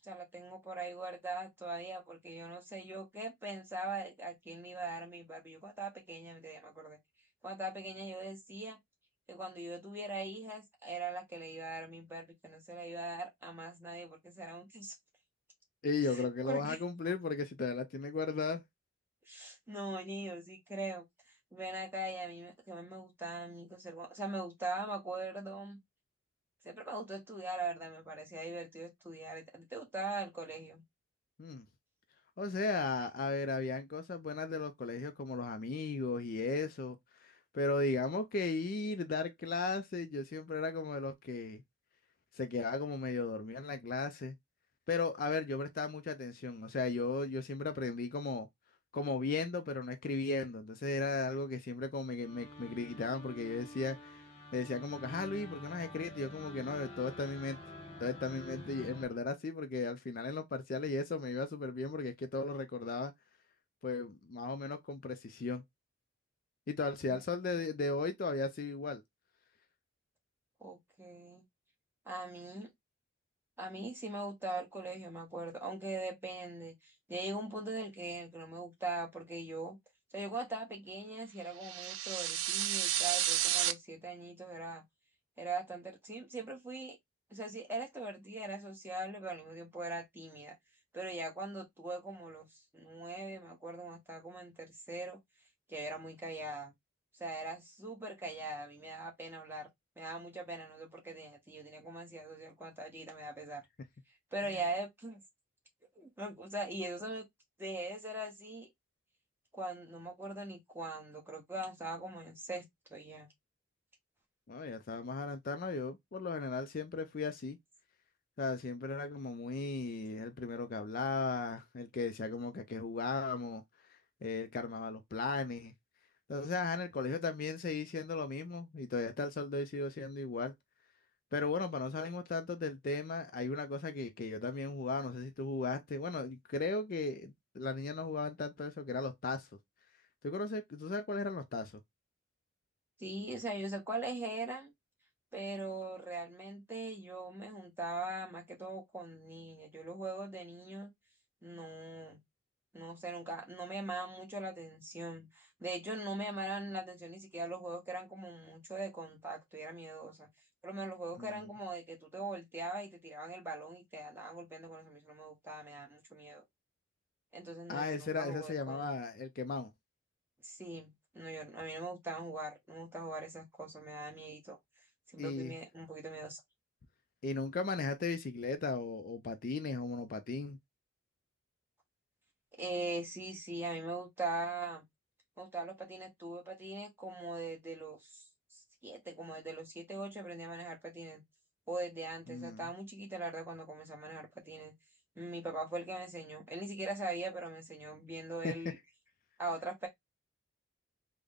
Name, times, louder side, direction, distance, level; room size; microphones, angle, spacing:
voice 1, 0.1-7.0 7.4-8.8 9.3-14.9 16.0-16.8 19.3-21.0 21.5-25.8 26.6-30.8 67.1-67.2 70.6-71.4 72.1-72.7 73.6-79.8 80.1-84.8 85.4-87.0 87.3-90.6 90.9-95.2 95.7-96.7 97.1-99.7 100.0-103.6 104.3-105.2 106.0-107.3 107.6-108.7 109.5-112.6 112.9-113.3 143.0-144.7 145.3-150.9 151.4-152.2 152.7-160.3 160.6-166.4 167.3-168.9 170.4-174.6 175.1-176.4 182.6-184.8 185.4-188.2 188.5-191.2 191.7-194.7 195.2-198.8 199.4-199.9, right 2 dB, 10° right, 0.9 m, -41 dB
voice 2, 15.8-18.6 31.4-31.6 32.4-41.6 42.3-44.4 44.9-48.5 48.9-54.2 54.5-57.6 58.0-63.1 63.8-65.6 66.7-69.0 114.5-117.6 118.4-123.6 123.9-125.7 126.3-130.5 131.3-139.5 140.2-141.7 161.1-161.4 167.7-169.7 175.2-175.5 177.2-180.6 192.3-192.6 198.4-198.5, left 3 dB, 45° left, 0.4 m, -36 dB
sound 1, 52.2-59.1, left 1 dB, 30° left, 0.9 m, -49 dB
sound 2, 81.6-83.7, right 12 dB, 75° right, 0.4 m, -31 dB
3.6 x 2.1 x 3.4 m
head